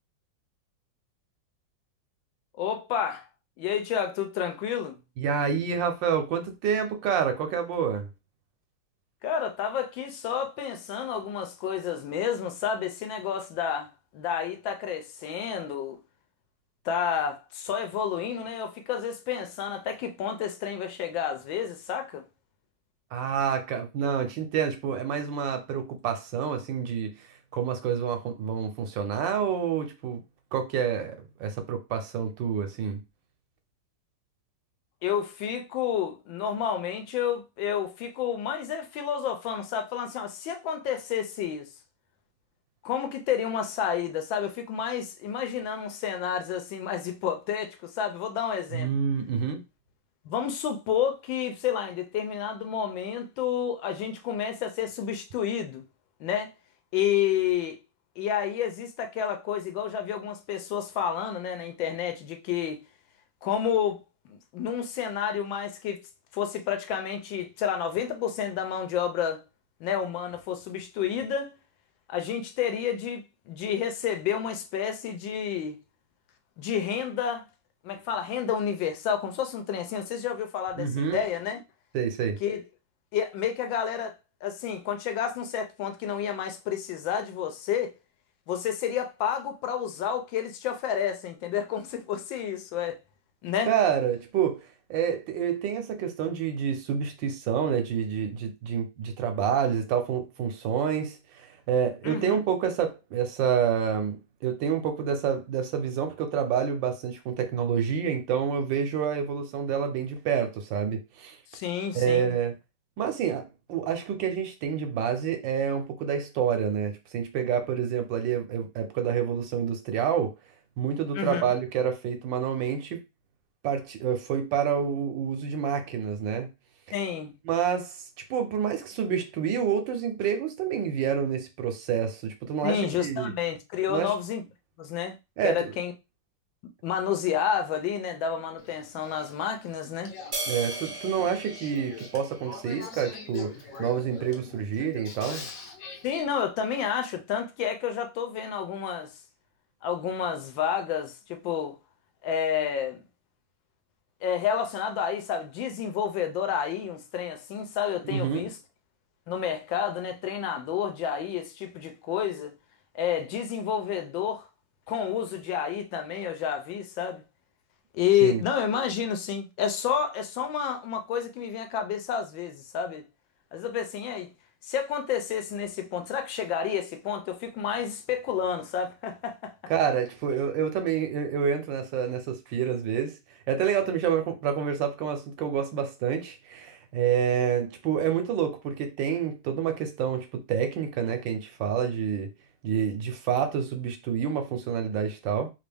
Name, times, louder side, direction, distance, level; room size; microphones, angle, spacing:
voice 1, 2.6-3.2 3.6-5.0 9.2-16.0 16.8-22.2 35.0-41.7 42.8-48.9 50.2-55.8 56.2-56.5 56.9-57.8 58.2-62.8 63.4-64.0 64.3-66.0 66.3-69.4 69.8-71.5 72.1-75.8 76.6-77.5 77.8-81.6 82.4-82.6 83.1-84.1 84.4-88.0 88.5-93.0 93.4-93.7 102.0-102.4 111.5-112.3 121.1-121.5 126.9-127.3 132.6-134.4 134.8-135.2 135.4-135.9 136.8-140.1 146.0-149.1 149.8-151.8 152.2-153.0 154.2-158.5 159.3-162.5 162.9-164.5 164.9-167.2 167.9-173.1 173.5-174.3 174.6-179.5, left 8 dB, 80° left, 1.4 m, -30 dB
voice 2, 5.2-8.1 23.1-27.1 27.5-30.2 30.5-33.0 48.7-49.6 80.8-81.2 81.9-82.4 93.7-104.2 104.4-111.4 111.9-112.6 113.0-120.3 120.8-123.0 123.6-126.5 127.4-133.3 133.9-134.1 135.4-135.7 140.5-143.5 143.8-145.4 158.0-158.5 168.2-168.4 179.7-183.2 183.5-192.3 192.6-195.5, right 8 dB, 75° right, 1.4 m, -28 dB
Male speech man speaking / Female speech woman speaking / Conversation, 138.6-146.2, left 4 dB, 55° left, 1.2 m, -43 dB
sound 1, 140.3-142.9, right 2 dB, 35° right, 0.7 m, -37 dB
3.4 x 2.5 x 3.4 m
omnidirectional pair, 2.1 m